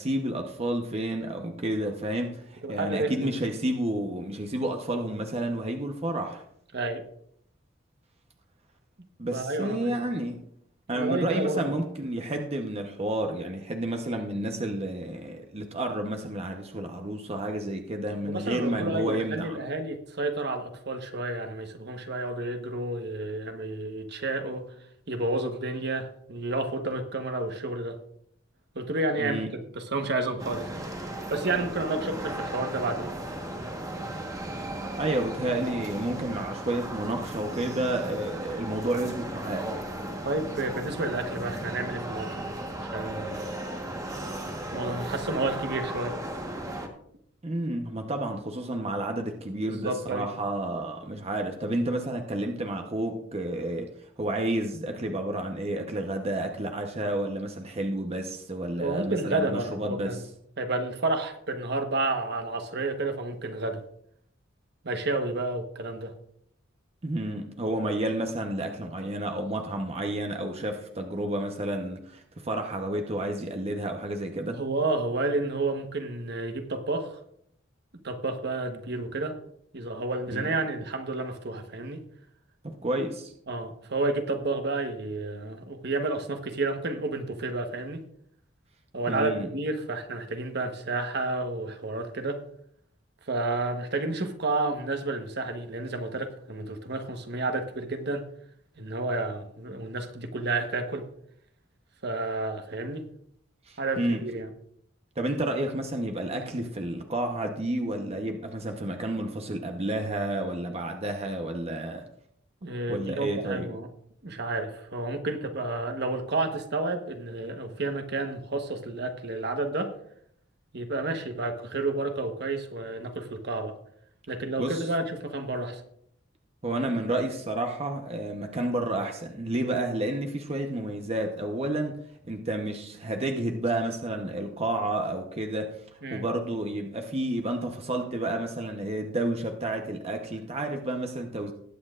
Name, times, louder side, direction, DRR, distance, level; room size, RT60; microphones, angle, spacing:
voice 1, 0.0-6.4 9.2-10.4 10.9-19.6 29.2-29.5 35.0-39.7 47.4-60.2 67.0-74.6 80.3-80.5 82.6-83.3 89.1-89.5 103.7-104.2 105.2-112.1 112.9-113.7 124.6-124.9 126.6-131.9 132.2-135.7 136.1-141.5, right 1 dB, 35° right, 4 dB, 0.9 m, -30 dB
voice 2, 2.6-3.3 6.7-7.0 9.3-9.9 10.9-11.6 18.3-24.6 25.1-27.9 28.7-29.4 29.7-30.9 31.3-33.1 40.2-42.5 42.8-43.5 44.7-46.1 49.7-50.3 58.8-60.2 60.6-63.8 64.8-66.1 74.5-77.2 78.0-79.4 79.7-82.0 83.5-88.0 88.9-92.4 93.3-98.2 98.8-101.1 102.0-103.1 103.8-104.5 112.6-113.9 114.2-119.9 120.7-123.7 124.3-125.8 136.0-136.3, right 2 dB, 60° right, 6 dB, 1.2 m, -30 dB
sound 1, 30.4-46.9, right 1 dB, 20° right, 1.3 m, -36 dB
19.5 x 8.7 x 2.5 m, 0.69 s
head